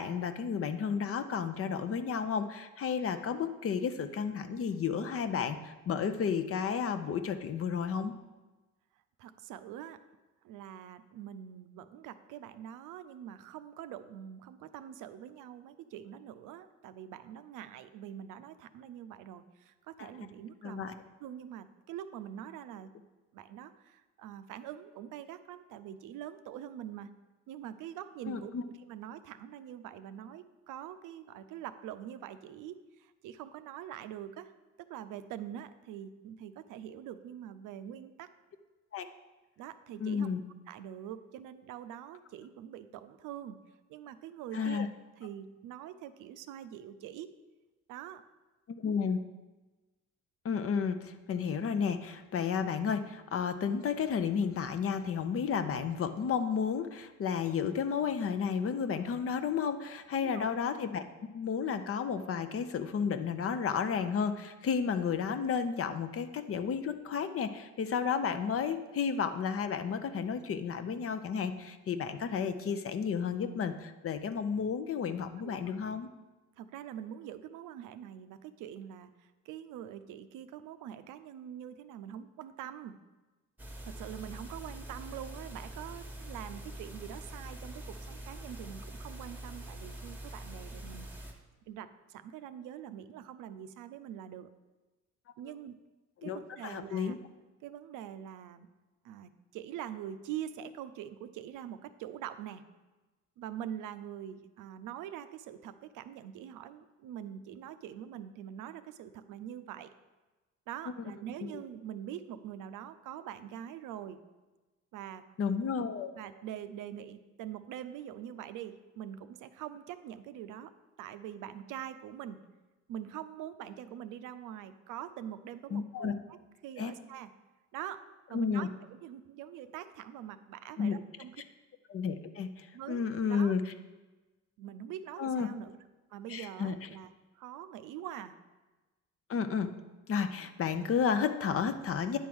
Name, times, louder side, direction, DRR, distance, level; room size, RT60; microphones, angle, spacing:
voice 1, 0.0-8.1 20.0-20.1 20.6-20.9 28.3-28.6 38.9-39.1 40.0-40.4 44.5-44.9 48.7-49.2 50.4-61.0 61.3-76.1 96.2-97.2 111.4-111.5 115.4-116.1 125.7-126.1 126.8-126.9 128.3-128.7 130.8-131.0 131.9-133.6 135.2-135.5 136.3-136.8 139.3-139.7 140.1-142.2, left 6 dB, 45° left, 9 dB, 0.6 m, -32 dB
voice 2, 9.2-10.0 10.4-20.9 21.2-22.9 23.3-27.1 27.5-34.5 34.8-38.3 39.6-40.3 40.7-43.6 43.9-44.9 45.2-47.3 47.9-48.3 60.1-60.5 75.4-75.6 76.6-83.0 83.8-91.4 91.7-94.5 95.4-95.8 96.2-97.2 97.6-98.7 99.0-102.6 103.4-109.9 110.7-114.2 114.9-115.2 116.2-120.7 121.0-122.4 122.9-126.4 126.6-127.3 127.7-131.4 132.7-133.0 133.3-133.5 134.6-135.8 136.1-138.4, right 10 dB, 90° right, 11 dB, 0.5 m, -44 dB
sound 1, 83.6-91.3, right 1 dB, 5° right, 1.1 m, -44 dB
9.4 x 3.6 x 6.1 m, 1.2 s
cardioid pair, 100°, 31 cm